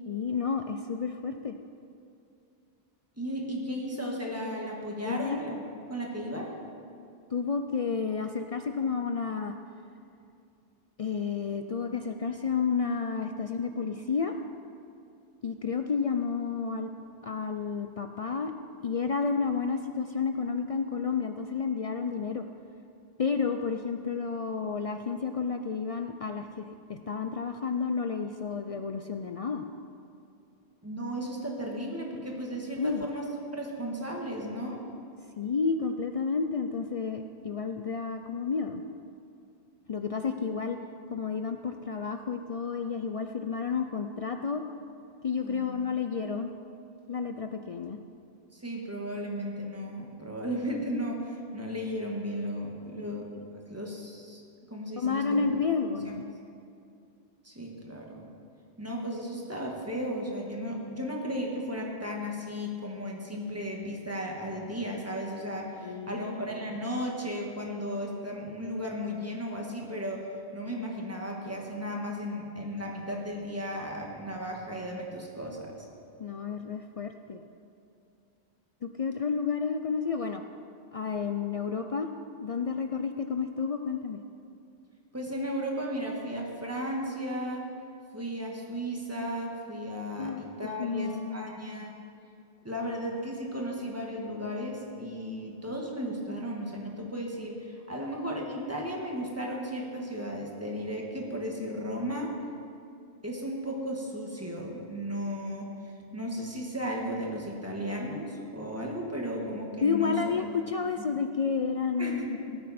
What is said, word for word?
Sí, no, es súper fuerte. ¿Y, y qué hizo? O sea, ¿la, la apoyaron con la que iba? Tuvo que acercarse como a una... Eh, tuvo que acercarse a una estación de policía y creo que llamó al, al papá y era de una buena situación económica en Colombia, entonces le enviaron dinero. Pero, por ejemplo, la agencia con la que iban, a las que estaban trabajando, no le hizo devolución de nada. No, eso está terrible porque pues de cierta forma son responsables, ¿no? Sí, completamente, entonces igual da como miedo. Lo que pasa es que igual, como iban por trabajo y todo, ellas igual firmaron un contrato que yo creo no leyeron la letra pequeña. Sí, probablemente no, probablemente no, no leyeron bien lo, lo- los, ¿cómo se dice? Los Tomaron el términos y riesgo. condiciones. Sí, claro. No, pues eso estaba feo, o sea, yo no, yo no creí que fuera tan así como en simple vista al día, ¿sabes? O sea, a lo Sí. mejor en la noche, cuando está un lugar muy lleno o así, pero no me imaginaba que así nada más en, en la mitad del día navaja y dame tus cosas. No, es re fuerte. ¿Tú qué otros lugares has conocido? Bueno, ah, en Europa, ¿dónde recorriste? ¿Cómo estuvo? Cuéntame. Pues en Europa, mira, fui a Francia, fui a Suiza, fui a ¡Qué Italia, genial! España. La verdad que sí conocí varios lugares y todos me gustaron, o sea, no te puedo decir, a lo mejor en Italia me gustaron ciertas ciudades, te diré que por decir Roma es un poco sucio, no, no sé si sea algo de los italianos o algo, pero como que Yo no igual había sé. escuchado eso de que eran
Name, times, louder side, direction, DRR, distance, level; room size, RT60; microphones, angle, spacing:
voice 1, 0.1-1.6 5.1-5.4 7.3-9.5 11.0-14.3 15.4-16.9 17.2-18.5 18.8-22.4 23.2-29.6 32.8-33.0 35.4-38.8 39.9-40.8 41.1-44.6 45.2-46.5 47.1-48.0 53.0-53.4 55.0-56.3 65.8-66.3 76.2-77.4 78.8-80.4 80.9-82.1 82.4-84.2 90.2-91.5 109.8-112.6, left 5 dB, 55° left, 6 dB, 0.4 m, -31 dB
voice 2, 3.2-5.6 5.9-6.5 30.8-33.3 33.5-34.8 45.4-45.7 48.5-54.4 54.7-55.5 56.0-56.3 57.4-58.3 58.8-70.3 70.5-75.8 85.1-87.7 88.1-92.0 92.6-102.4 103.2-110.2 110.7-110.8 112.0-112.3, equal, 15° right, -1 dB, 1.7 m, -35 dB
17.5 x 9.4 x 4.3 m, 2.5 s
omnidirectional pair, 1.1 m